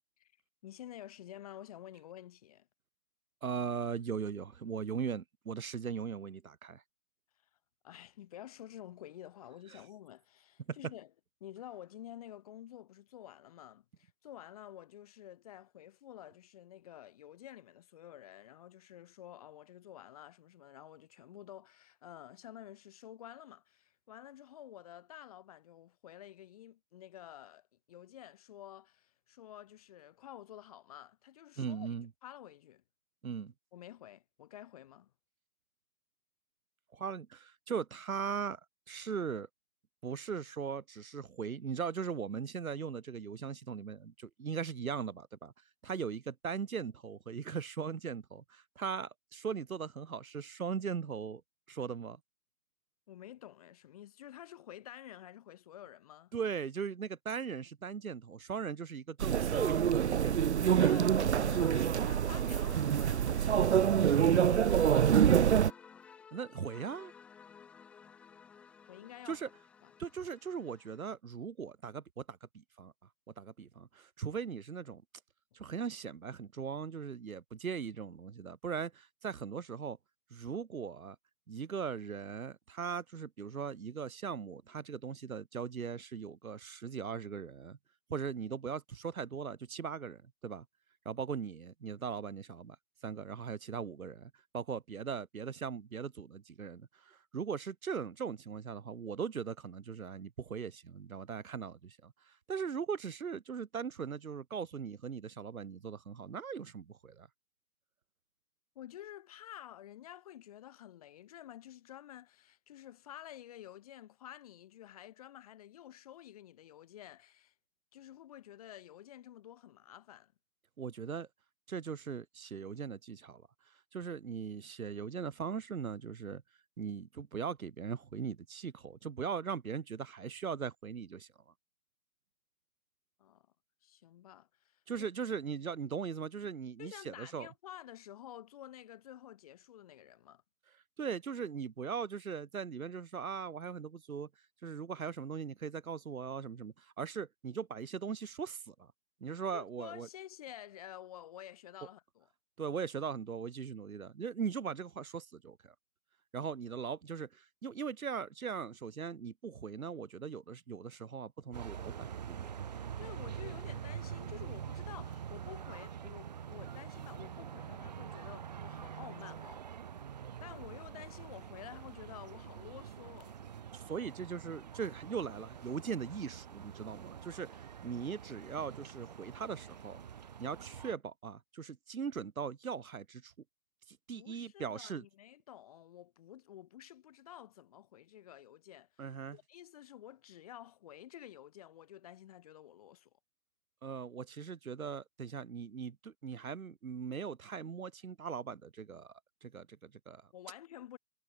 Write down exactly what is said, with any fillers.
你现在有时间吗？我想问你个问题。呃，有有有，我永远我的时间永远为你打开。哎，你不要说这种诡异的话，我就想问问，就是你知道我今天那个工作不是做完了吗？做完了，我就是在回复了，就是那个邮件里面的所有人，然后就是说啊，我这个做完了什么什么的，然后我就全部都，嗯，相当于是收官了嘛。完了之后，我的大老板就回了一个一那个邮件说说就是夸我做的好嘛，他就是说了一句，嗯嗯夸了我一句，嗯，我没回，我该回吗？花了就他是不是说只是回你知道就是我们现在用的这个邮箱系统里面就应该是一样的吧，对吧？它有一个单箭头和一个双箭头，他说你做的很好是双箭头说的吗？我没懂哎，什么意思？就是他是回单人还是回所有人吗？对，就是那个单人是单箭头，双人就是一个更后一个。那回呀、我应该要就是就就是就是我觉得，如果打个比，我打个比方啊，我打个比方，除非你是那种就很想显摆、很装，就是也不介意这种东西的，不然在很多时候，如果一个人他就是比如说一个项目，他这个东西的交接是有个十几二十个人，或者你都不要说太多了，就七八个人，对吧？然后包括你、你的大老板、你的小老板三个，然后还有其他五个人，包括别的别的项目、别的组的几个人的。如果是这种这种情况下的话，我都觉得可能就是哎，你不回也行，你知道吧？大家看到了就行。但是如果只是就是单纯的就是告诉你和你的小老板你做的很好，那有什么不回的？我就是怕人家会觉得很累赘嘛，就是专门就是发了一个邮件夸你一句，还专门还得又收一个你的邮件，就是会不会觉得邮件这么多很麻烦？我觉得这就是写邮件的技巧了，就是你写邮件的方式呢，就是你就不要给别人回你的气口，就不要让别人觉得还需要再回你就行了。哦，行吧。就是就是你知道你懂我意思吗？就是你你就像打写的时候，电话的时候做那个最后结束的那个人嘛。对，就是你不要就是在里面就是说啊，我还有很多不足，就是如果还有什么东西你可以再告诉我哦，什么什么，而是你就把一些东西说死了，你就说我我说谢谢，呃，我我也学到了很多。对我也学到很多，我会继续努力的，你你就把这个话说死就 OK 了。然后你的老就是因为因为这样这样，首先你不回呢，我觉得有的有的时候啊，不同的老板。对，我就有点担心，就是我不知道我不回，我我担心吧，我不回他会觉得我好傲慢哦，但我又担心我回来他会觉得我好啰嗦哦。所以这就是这又来了邮件的艺术，你知道吗？就是你只要就是回他的时候，你要确保啊，就是精准到要害之处。第第一不是的，表示，你没懂，我不我不是不知道怎么回这个邮件，嗯哼，我的意思是我只要回这个邮件，我就担心他觉得我啰嗦。呃，我其实觉得，等一下，你你对你还没有太摸清大老板的这个这个这个这个我完全不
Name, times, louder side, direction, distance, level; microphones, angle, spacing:
voice 1, 0.6-2.7 7.8-11.1 11.4-31.9 32.2-32.8 33.7-35.1 53.1-56.3 60.7-64.7 68.9-69.4 69.8-69.9 108.7-117.5 117.9-120.3 133.2-133.5 133.8-135.1 136.8-140.4 149.5-152.3 162.7-169.6 170.4-173.4 184.1-193.1 200.3-201.0, left 12 dB, 25° left, 3.3 m, -51 dB
voice 2, 3.4-6.8 10.7-10.8 31.6-32.1 33.2-33.5 36.9-38.6 38.9-39.5 40.0-45.5 45.8-51.4 51.7-52.2 56.3-60.7 66.3-67.1 69.3-69.5 70.0-72.9 73.4-75.0 75.5-80.0 80.3-81.2 81.5-87.8 88.1-90.7 91.1-92.8 93.0-102.1 102.5-107.3 120.8-121.3 121.7-123.4 123.9-126.4 126.8-131.3 134.9-137.5 141.0-144.3 144.6-148.7 149.2-150.1 152.6-155.7 156.3-162.5 173.7-180.0 180.4-183.3 184.1-185.1 189.0-189.4 193.8-199.1 199.4-200.2, right 6 dB, 80° right, 3.5 m, -39 dB
sound 1, 59.2-65.7, right 9 dB, 55° right, 0.6 m, -26 dB
sound 2, 60.6-71.0, left 7 dB, 5° left, 1.2 m, -56 dB
sound 3, 161.5-180.9, right 8 dB, 30° right, 1.4 m, -45 dB
hypercardioid pair, 180°, 41 cm